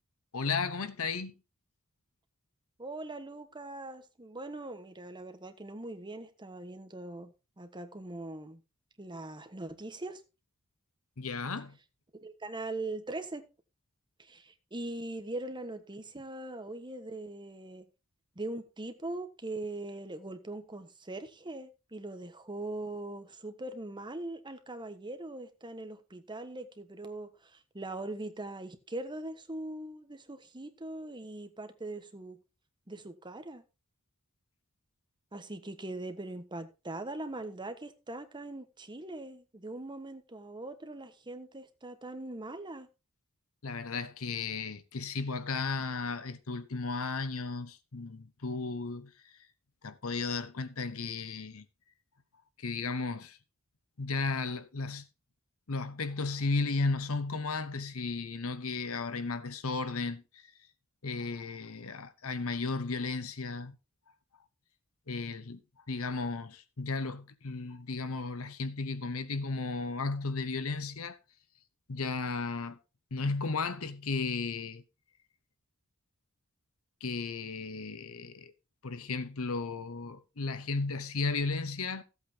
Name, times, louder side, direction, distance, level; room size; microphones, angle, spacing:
voice 1, 0.3-1.3 11.2-11.8 43.6-49.3 49.8-51.7 52.6-53.4 54.0-55.1 55.7-60.4 61.0-63.8 65.1-65.6 65.9-71.2 71.9-72.8 73.1-74.8 77.0-78.5 78.8-82.0, left 4 dB, 70° left, 1.0 m, -34 dB
voice 2, 2.8-8.6 9.0-10.2 12.1-13.5 14.2-17.8 18.3-32.4 32.9-33.6 35.3-42.9, right 2 dB, 20° right, 1.2 m, -41 dB
14.5 x 8.3 x 2.8 m
head